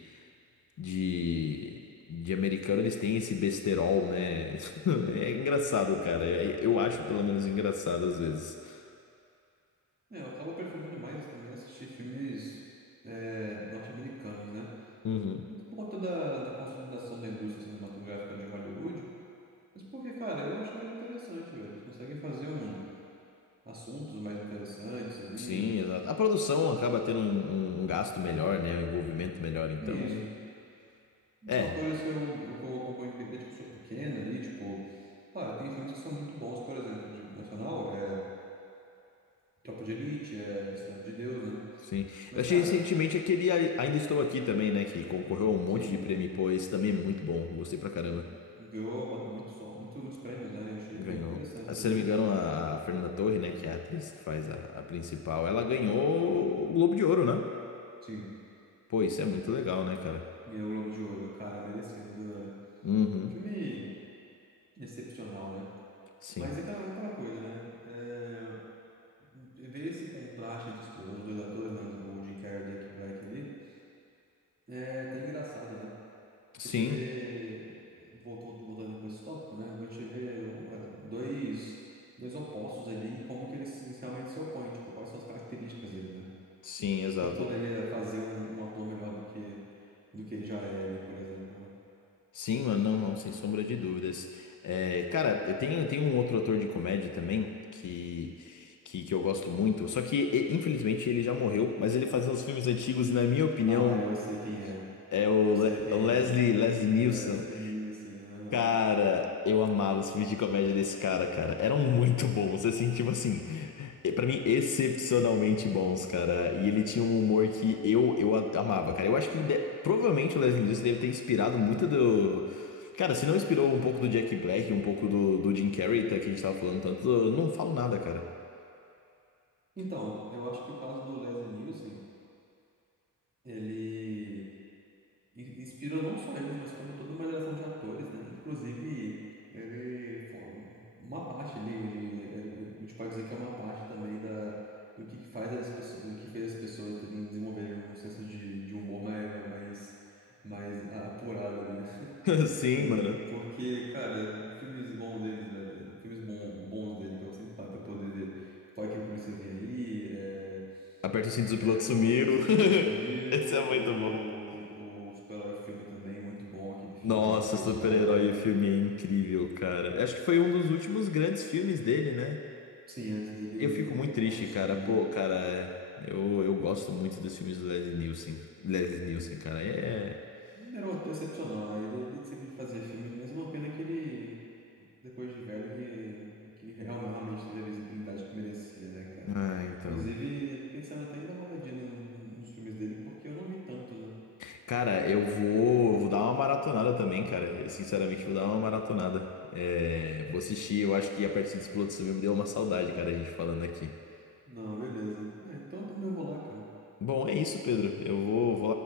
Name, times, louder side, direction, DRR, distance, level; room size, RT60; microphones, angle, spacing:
voice 1, 0.8-1.8 2.1-8.8 15.0-15.4 25.4-30.2 31.5-31.7 41.9-48.3 50.9-51.4 51.7-57.5 58.9-60.2 62.8-63.3 66.2-66.5 76.6-77.0 86.6-87.5 92.3-104.0 105.1-107.7 108.5-128.2 152.2-153.2 161.0-162.9 163.3-164.3 167.0-172.4 173.6-175.7 176.0-180.2 189.3-190.1 194.4-203.9 207.0-208.7, left 6 dB, 65° left, 5 dB, 0.6 m, -29 dB
voice 2, 10.1-12.6 13.0-14.7 15.7-19.1 19.7-22.8 23.6-25.7 29.8-30.3 31.4-38.2 39.6-41.6 42.3-42.8 45.7-46.0 48.0-48.2 48.6-52.0 58.0-58.3 60.5-62.5 63.3-63.9 64.8-65.7 66.4-68.6 69.3-73.5 74.7-75.9 76.6-81.8 82.2-86.3 87.2-89.6 90.1-91.7 103.6-104.9 105.4-106.3 107.0-108.7 129.8-132.0 133.4-134.5 135.3-139.1 139.5-144.6 145.0-152.4 152.7-160.9 161.5-168.3 172.9-175.0 179.2-179.4 180.5-184.4 184.8-189.3 189.6-194.1 204.5-206.6, equal, 25° right, -5 dB, 2.0 m, -39 dB
12.5 x 6.9 x 3.5 m, 2.6 s
wide cardioid pair, 100°, 33 cm